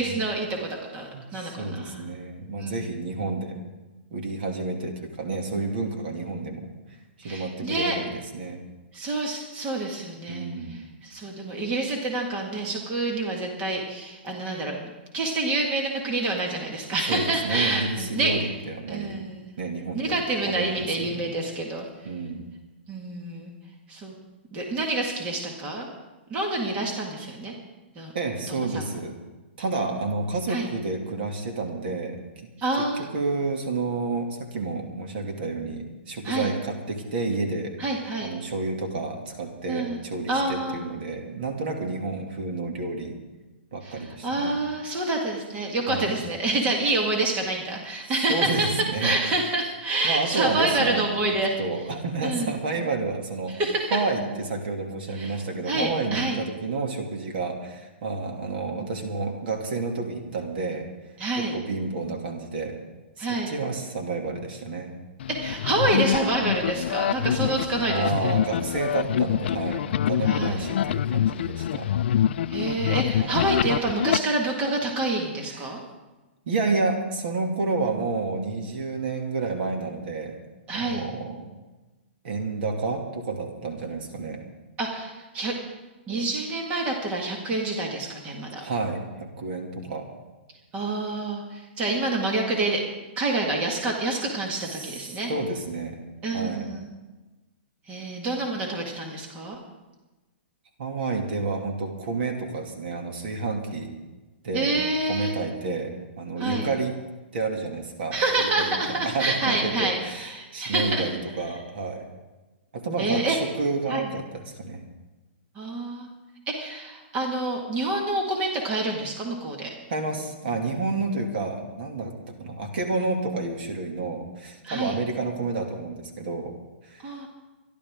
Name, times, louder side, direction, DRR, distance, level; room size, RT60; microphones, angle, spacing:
voice 1, 0.0-2.0 2.6-2.7 7.2-8.0 8.9-18.5 18.9-19.5 19.9-21.9 22.9-23.5 23.9-24.2 24.5-25.9 26.3-27.5 28.0-28.1 28.5-29.0 30.5-30.7 32.6-33.0 36.2-36.5 37.8-38.3 39.7-40.0 40.3-40.8 43.8-44.0 44.2-48.7 49.0-51.6 52.2-52.6 53.6-54.0 55.1-55.4 55.7-56.4 61.2-61.5 63.2-63.5 65.3-68.3 70.3-70.7 72.5-75.8 80.7-81.1 84.8-85.5 86.1-88.6 90.7-92.8 93.2-95.3 96.2-96.9 97.9-99.6 104.5-105.3 106.4-106.7 108.1-111.1 113.0-113.4 113.9-114.1 115.6-116.1 116.5-119.7 124.6-125.0 127.0-127.3, right 2 dB, 20° right, 1 dB, 1.9 m, -27 dB
voice 2, 1.1-3.6 4.1-6.7 7.2-8.6 10.3-10.9 17.1-19.2 19.6-20.2 20.5-21.2 22.0-22.5 28.1-29.2 29.6-32.2 32.8-32.9 33.1-37.7 38.2-43.2 43.7-44.6 45.9-46.2 48.0-49.1 50.0-53.6 53.9-60.9 61.3-62.8 63.2-64.9 67.8-71.9 73.2-73.5 75.5-75.8 76.5-80.4 80.7-81.5 82.2-84.4 88.6-90.1 94.7-96.0 96.3-96.7 100.8-103.9 104.4-104.8 105.1-106.9 107.3-112.1 112.7-114.8 119.9-126.6 126.8-127.1, right 3 dB, 55° right, 2 dB, 2.5 m, -30 dB
sound 1, 65.2-74.2, left 10 dB, 65° left, 0.4 m, -26 dB
25.0 x 12.0 x 3.7 m, 1.1 s
hypercardioid pair, 160°, 6 cm